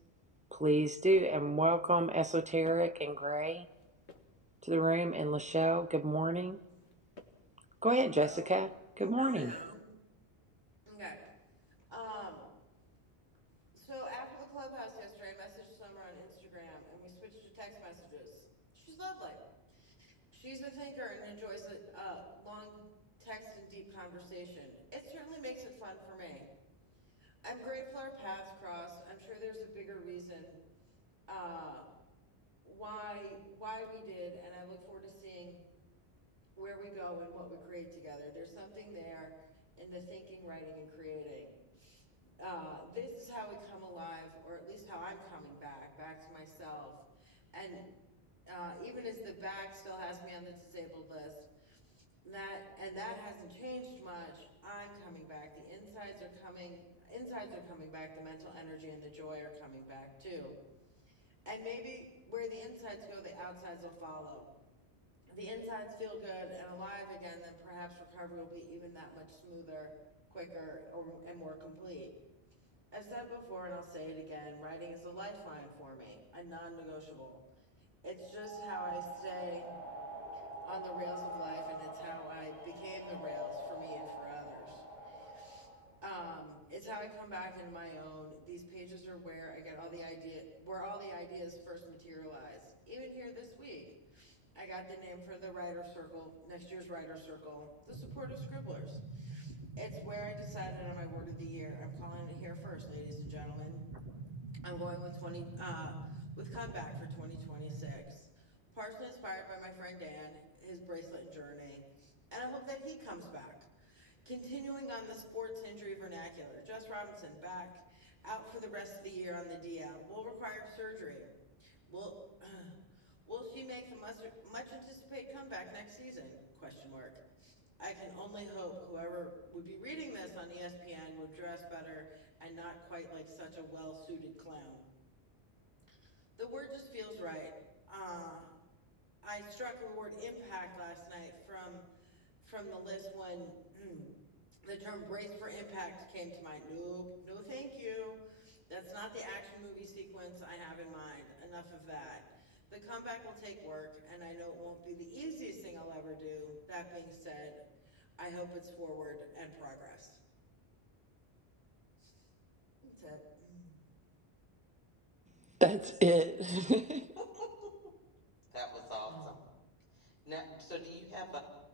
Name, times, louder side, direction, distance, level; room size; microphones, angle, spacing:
voice 1, 0.5-3.7 4.6-6.6 7.8-8.7 9.0-9.7 165.6-167.0, right 1 dB, 10° right, 0.6 m, -30 dB
sound 1, 0.7-1.5 2.2-3.1 3.7-4.4 5.1-6.0 6.7-7.5 8.1-8.9, left 3 dB, 85° left, 2.0 m, -56 dB
voice 2, 7.8-8.6 9.0-9.9 10.9-11.2 11.9-12.5 13.7-18.4 18.7-19.4 19.7-22.8 23.2-26.5 27.2-30.6 31.3-31.9 32.6-35.6 36.6-39.3 39.8-46.9 47.2-47.8 48.5-51.8 52.2-60.5 61.5-64.5 65.3-69.9 70.3-72.1 72.9-77.4 78.0-79.8 80.3-85.7 86.0-93.9 94.1-103.9 104.6-108.3 108.7-113.5 113.8-121.3 121.6-122.8 123.0-127.1 127.4-127.5 127.8-134.8 136.0-136.1 136.4-137.5 137.9-138.5 139.2-144.1 144.6-157.6 157.9-160.2 162.0-162.1 162.8-163.8 169.1-169.2, equal, 45° right, 5.8 m, -46 dB
sound 2, 78.3-86.0, right 1 dB, 40° left, 4.1 m, -45 dB
sound 3, 97.9-107.9, right 2 dB, 60° right, 3.1 m, -45 dB
voice 3, 167.2-167.9 168.5-169.4 169.9-171.4, equal, 55° left, 7.1 m, -44 dB
29.0 x 19.0 x 6.0 m
omnidirectional pair, 1.1 m